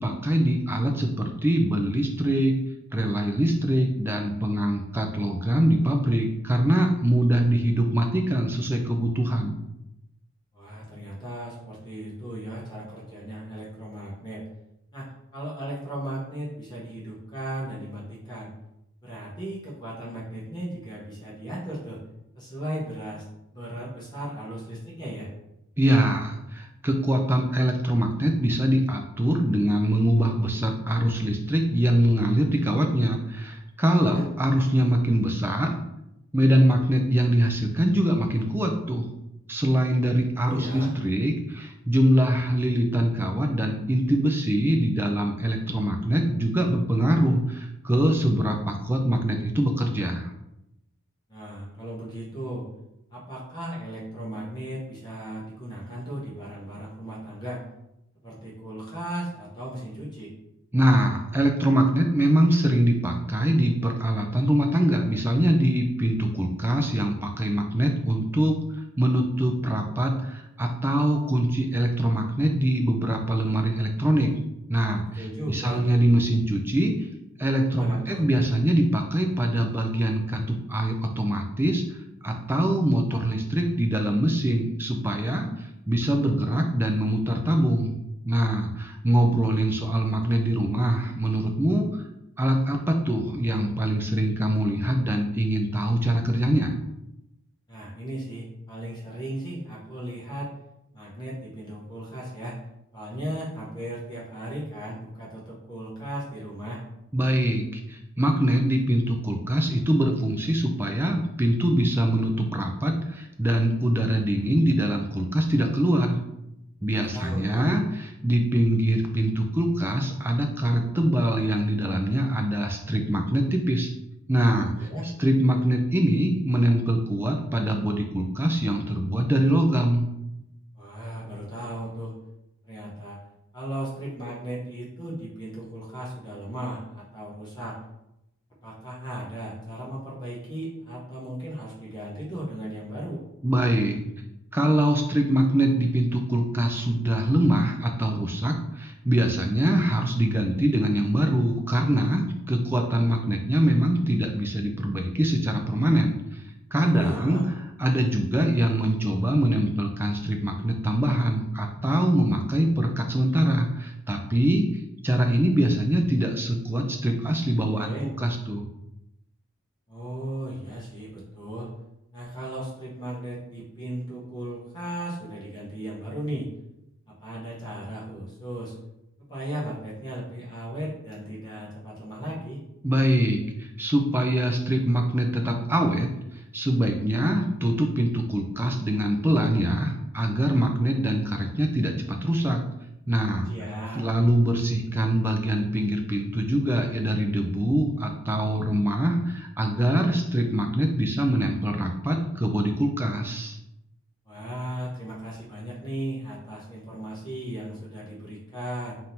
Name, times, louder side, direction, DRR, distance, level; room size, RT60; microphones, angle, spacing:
voice 1, 0.0-2.6 2.9-9.6 25.8-35.7 36.3-39.1 39.5-50.3 60.7-68.6 69.0-74.4 74.7-76.9 77.4-82.0 82.2-87.9 88.3-92.0 92.4-96.8 107.1-116.2 116.8-123.9 124.3-124.9 125.2-130.1 143.4-144.0 144.5-156.4 156.7-157.4 157.8-164.7 165.0-168.6 182.8-186.1 186.5-192.7 193.1-193.5 194.0-203.6, right 1 dB, 10° right, 3 dB, 0.4 m, -23 dB
voice 2, 10.5-14.4 14.9-18.5 19.0-22.0 22.3-23.2 23.5-25.3 33.9-34.2 40.4-40.9 51.3-52.7 53.1-57.6 58.2-60.3 75.1-75.8 77.7-78.2 97.7-100.5 100.9-102.6 102.9-106.8 116.9-117.7 124.7-125.1 130.7-132.2 132.6-133.2 133.5-137.8 138.6-143.2 156.8-157.5 167.7-168.1 169.9-171.7 172.1-176.5 177.1-178.7 179.3-182.6 193.4-194.0 204.3-209.0, right 1 dB, 20° left, -5 dB, 0.8 m, -36 dB
3.6 x 2.6 x 4.3 m, 0.87 s
head